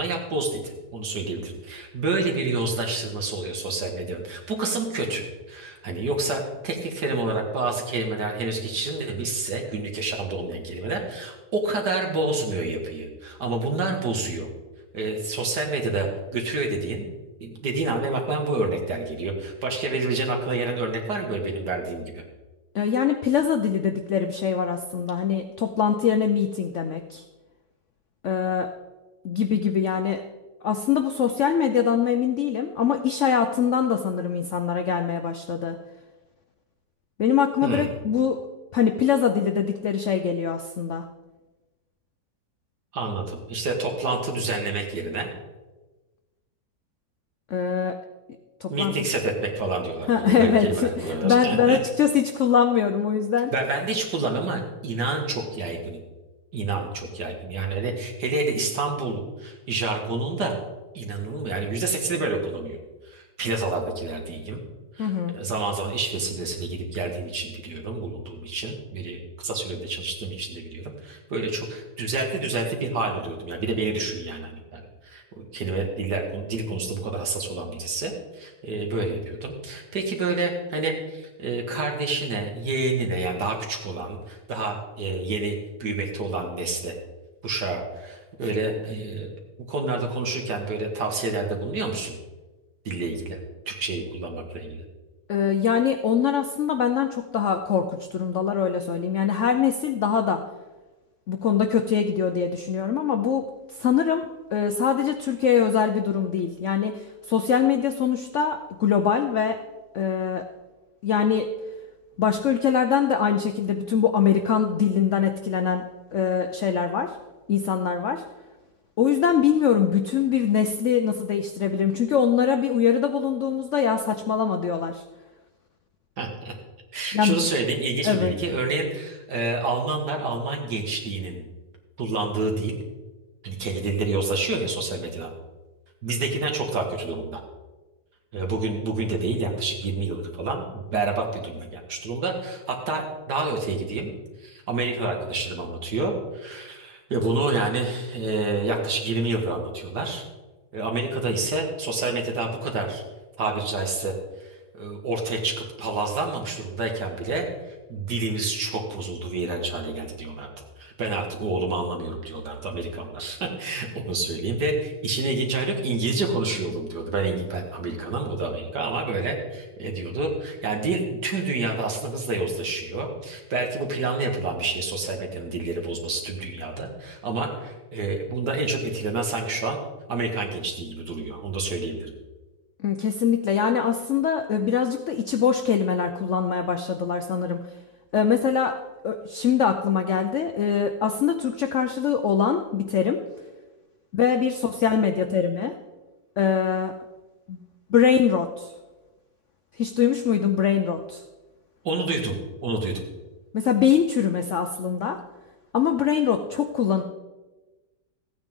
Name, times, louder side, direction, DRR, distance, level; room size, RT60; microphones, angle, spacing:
voice 1, 0.0-14.5 14.9-17.0 17.4-22.2 37.6-37.9 42.9-45.3 48.7-51.8 53.5-56.0 56.5-60.6 60.9-62.8 63.1-64.6 64.9-87.0 87.4-89.3 89.7-92.2 92.9-93.4 93.7-94.8 126.2-126.5 126.9-131.5 132.0-132.8 133.4-135.3 136.0-137.4 138.3-144.1 144.4-150.2 150.7-153.0 153.4-179.8 180.1-182.1 201.8-202.4 202.6-203.0, right 3 dB, 70° right, 3 dB, 2.1 m, -28 dB
voice 2, 22.7-27.2 28.2-28.7 29.2-30.2 30.6-35.8 37.2-38.4 38.7-41.0 47.5-48.0 48.6-49.1 50.1-53.5 65.0-65.3 95.3-100.4 101.3-109.6 109.9-110.4 111.0-111.5 112.2-115.9 116.1-117.2 117.5-118.2 119.0-125.0 127.1-127.4 128.0-128.3 182.8-187.6 188.1-193.2 194.1-195.7 196.4-196.9 197.5-197.6 197.9-198.7 199.7-201.2 203.5-205.2 205.7-207.0, left 8 dB, 75° left, 8 dB, 0.7 m, -23 dB
14.5 x 9.0 x 3.6 m, 1.2 s
omnidirectional pair, 1.9 m